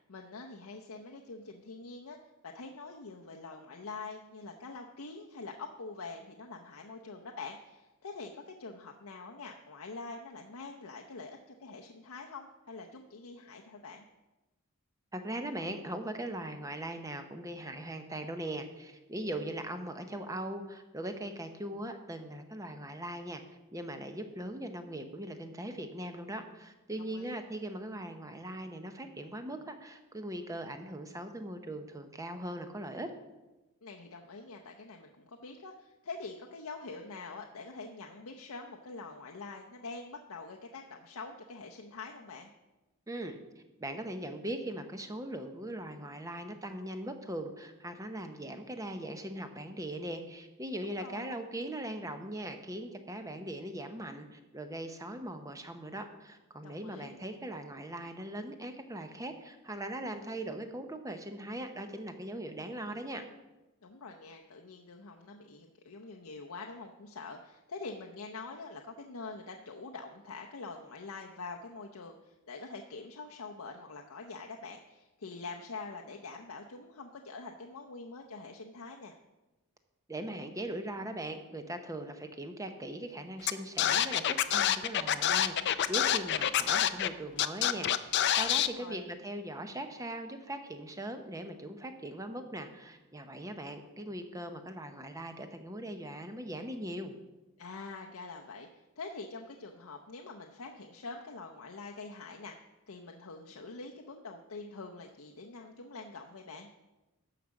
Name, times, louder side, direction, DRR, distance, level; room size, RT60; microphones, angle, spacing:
voice 1, 0.1-2.2 2.4-14.1 27.0-27.4 33.8-42.5 50.8-51.4 56.6-57.2 63.8-79.2 88.6-89.1 97.6-102.5 102.9-106.7, left 3 dB, 80° left, 2 dB, 0.7 m, -45 dB
voice 2, 15.1-23.4 23.7-33.1 43.1-43.4 43.8-63.2 80.1-97.1, right 1 dB, 15° right, 7 dB, 0.7 m, -40 dB
Scratching (performance technique), 83.5-83.6 83.8-87.1 87.4-88.7, left 10 dB, 50° left, 0.4 m, -27 dB
12.5 x 5.0 x 7.1 m, 1.1 s
head